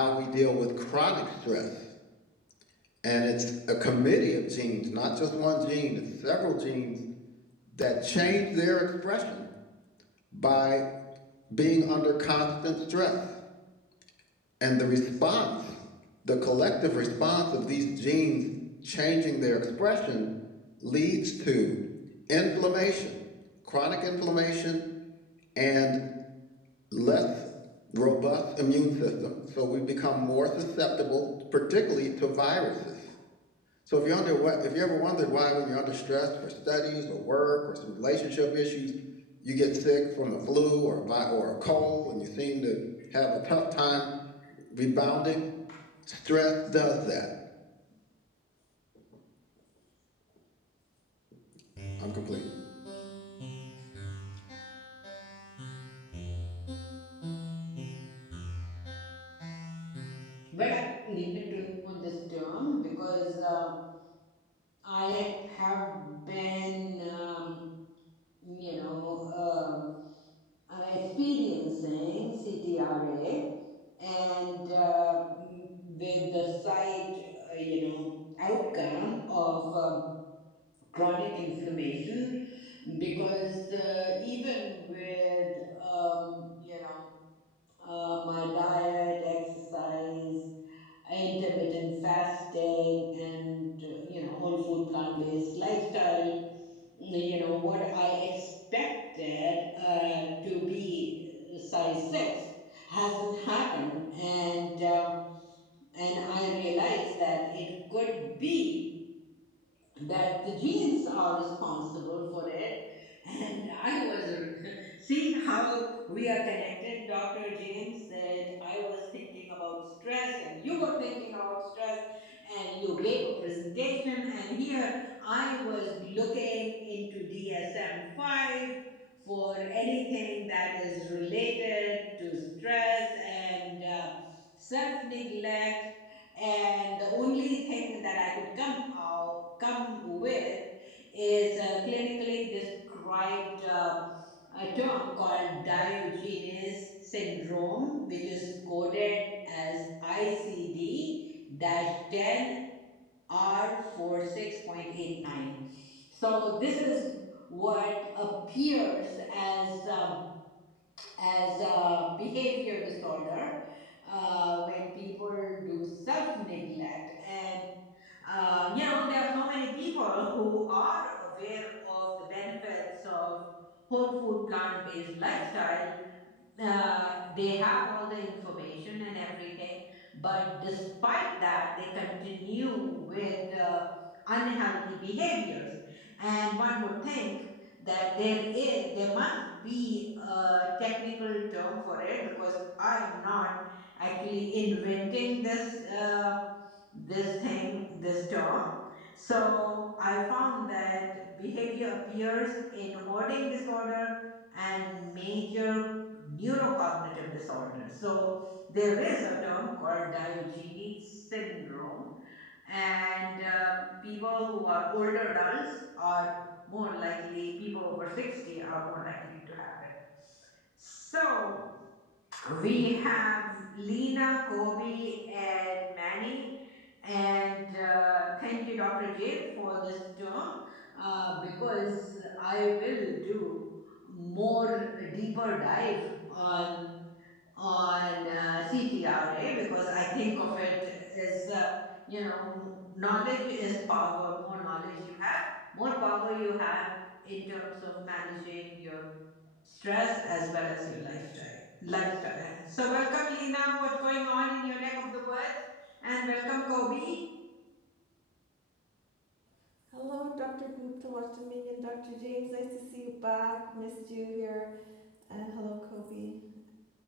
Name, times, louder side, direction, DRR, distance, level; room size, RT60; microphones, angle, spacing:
voice 1, 0.0-1.8 3.0-7.0 7.7-9.5 10.3-10.8 11.5-13.3 14.6-15.8 16.2-18.5 18.8-20.3 20.8-21.8 22.3-23.1 23.7-24.8 25.6-26.0 26.9-27.4 27.9-33.1 33.9-38.9 39.4-42.8 43.1-44.1 44.7-45.5 46.1-47.3 52.0-52.4, left 1 dB, 55° left, 2 dB, 1.5 m, -28 dB
sound 1, 51.8-60.5, equal, 40° left, 2.4 m, -42 dB
voice 2, 60.5-63.7 64.8-67.6 68.4-69.9 70.7-73.4 74.0-78.1 78.4-80.0 80.9-87.1 87.8-90.4 90.7-96.4 97.0-102.4 102.7-105.1 105.9-108.8 109.9-128.7 129.3-134.1 134.6-135.7 136.1-144.0 144.5-151.1 151.5-152.6 153.3-157.1 157.5-160.2 161.2-167.6 168.0-173.4 173.9-175.9 176.6-183.8 184.3-187.3 187.8-196.4 196.9-204.1 204.5-205.9 206.2-208.3 208.7-216.3 216.7-219.9 220.8-221.6 222.4-233.6 234.1-236.9 237.6-241.7 242.1-245.4 245.7-246.9 247.2-249.1 249.6-255.5 256.0-257.2, left 1 dB, 70° left, -5 dB, 2.5 m, -32 dB
voice 3, 259.9-264.9 265.3-266.4, right 1 dB, 55° right, -3 dB, 2.1 m, -38 dB
18.0 x 9.4 x 2.2 m, 1.1 s
head